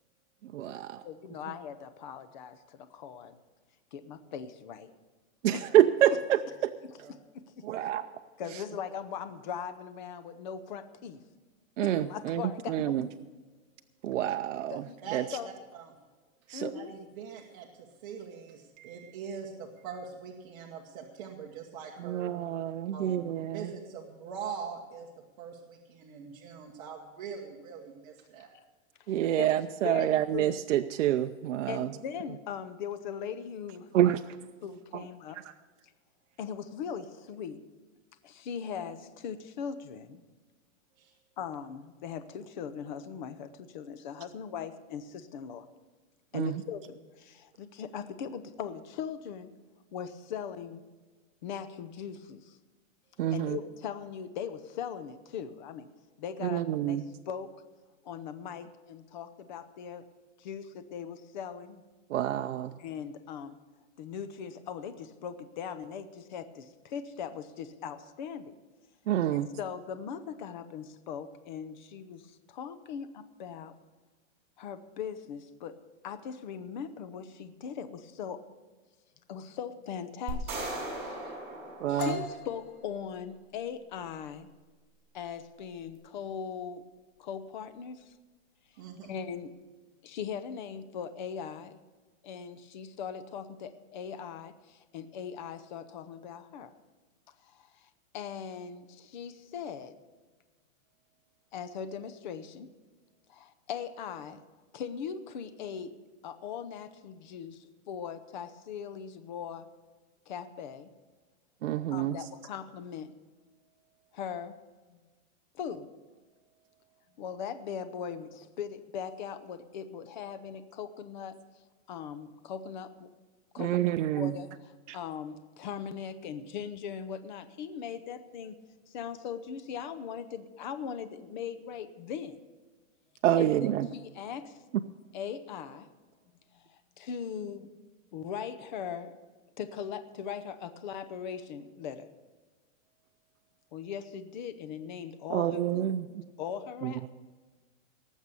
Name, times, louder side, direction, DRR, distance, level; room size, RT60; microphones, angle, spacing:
voice 1, 0.5-1.0 5.4-6.7 7.7-8.0 11.8-12.4 12.7-13.0 14.0-14.8 15.1-15.2 16.5-16.7 22.0-23.7 29.1-31.9 33.9-34.2 34.9-35.0 46.3-46.5 53.2-53.6 56.4-57.0 62.1-62.7 69.1-69.5 81.8-82.1 111.6-112.2 123.6-124.3 124.9-125.0 133.2-133.9 145.3-146.1 146.8-146.9, right 12 dB, 60° right, 6 dB, 0.6 m, -27 dB
voice 2, 1.0-3.4 3.9-4.9 5.5-5.7 6.8-7.6 8.4-11.2 11.8-13.0 14.7-15.0 15.3-15.5 16.5-16.9 29.0-30.6 31.7-33.9 34.6-35.4 36.4-37.6 38.2-40.2 41.4-45.7 46.3-49.5 49.9-50.8 51.4-52.6 53.3-55.9 56.2-57.5 58.0-60.0 60.4-61.8 62.8-63.6 64.0-68.5 69.3-73.7 74.6-75.8 76.0-78.4 79.3-80.7 80.9-81.4 81.9-84.5 85.1-86.8 87.2-88.1 89.1-89.5 90.0-91.8 92.2-96.7 97.5-97.9 98.1-100.0 101.5-102.7 103.3-104.4 104.7-105.9 106.2-109.7 110.3-110.9 111.9-113.1 114.1-114.5 115.5-115.9 117.2-121.4 121.9-123.1 123.5-128.5 128.9-132.4 133.4-134.6 135.1-135.9 136.5-137.7 138.1-139.1 139.6-142.1 143.7-146.0 146.4-147.1, left 7 dB, 35° left, 11 dB, 0.7 m, -40 dB
voice 3, 15.0-15.9 16.7-17.7 18.0-22.3 22.9-23.2 23.5-25.1 25.4-28.5 41.0-41.1 88.8-89.1, right 6 dB, 30° right, -2 dB, 1.2 m, -43 dB
sound 1, 80.3-82.7, right 2 dB, 15° right, 5.7 m, -38 dB
sound 2, 82.0-89.6, left 6 dB, 85° left, 2.6 m, -45 dB
18.5 x 7.3 x 6.8 m, 1.3 s
supercardioid pair, 170°, 41 cm